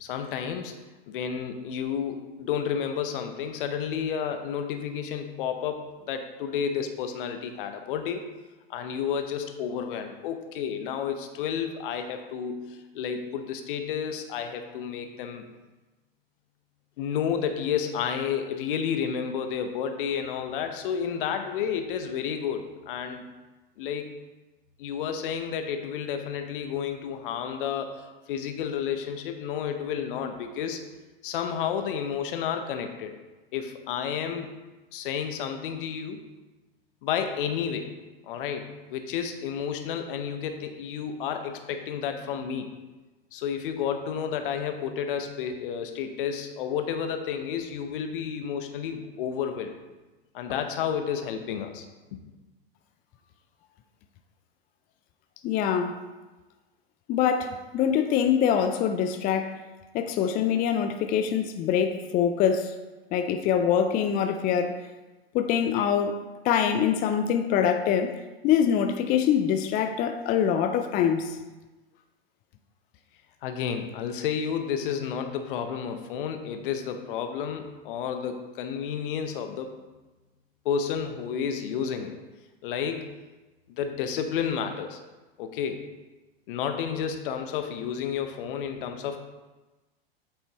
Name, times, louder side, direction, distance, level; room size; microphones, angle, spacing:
voice 1, 0.0-0.7 1.1-8.2 8.7-15.4 17.0-23.2 23.8-24.1 24.8-27.9 28.3-30.8 31.2-33.1 33.5-34.5 34.9-36.2 37.0-37.9 38.3-42.7 43.3-49.8 50.3-51.9 52.1-52.2 73.4-79.8 80.6-82.2 82.6-83.0 83.8-85.0 85.4-85.9 86.5-89.2, left 7 dB, 60° left, 0.8 m, -31 dB
voice 2, 55.4-56.0 57.1-59.6 59.9-62.7 63.1-64.8 65.3-71.4, left 8 dB, 30° left, 0.4 m, -24 dB
8.4 x 5.4 x 2.9 m
hypercardioid pair, 95°, 31 cm